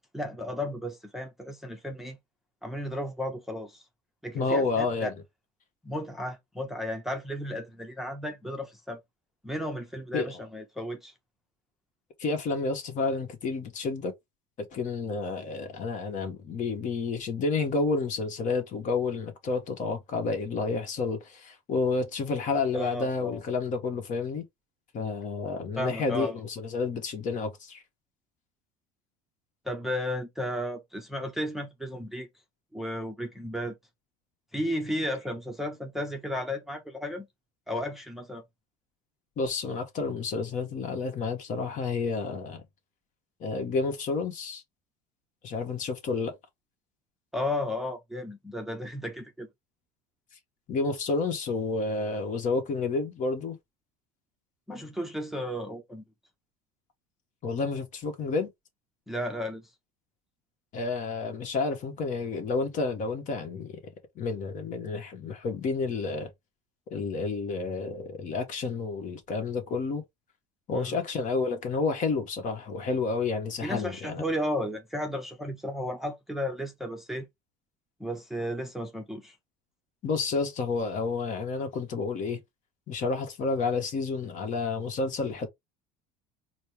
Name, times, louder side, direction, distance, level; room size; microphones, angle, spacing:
voice 1, 0.1-2.2 2.6-3.8 4.2-5.1 5.8-9.0 9.4-11.1 22.7-23.4 25.8-26.4 29.6-32.3 32.7-33.7 34.5-37.3 37.7-38.4 47.3-49.5 54.7-56.0 59.1-59.6 70.7-71.0 73.6-77.3 78.0-79.3, left 1 dB, ahead, 0.7 m, -34 dB
voice 2, 4.3-5.1 10.1-10.3 12.2-14.1 14.6-24.4 24.9-27.8 39.4-42.6 43.4-44.6 45.4-46.4 50.7-53.6 57.4-58.5 60.7-63.8 64.2-66.3 66.9-70.0 70.7-74.3 80.0-82.4 82.9-85.5, left 4 dB, 45° left, 1.2 m, -30 dB
4.2 x 2.1 x 3.2 m
supercardioid pair, 105°, 17 cm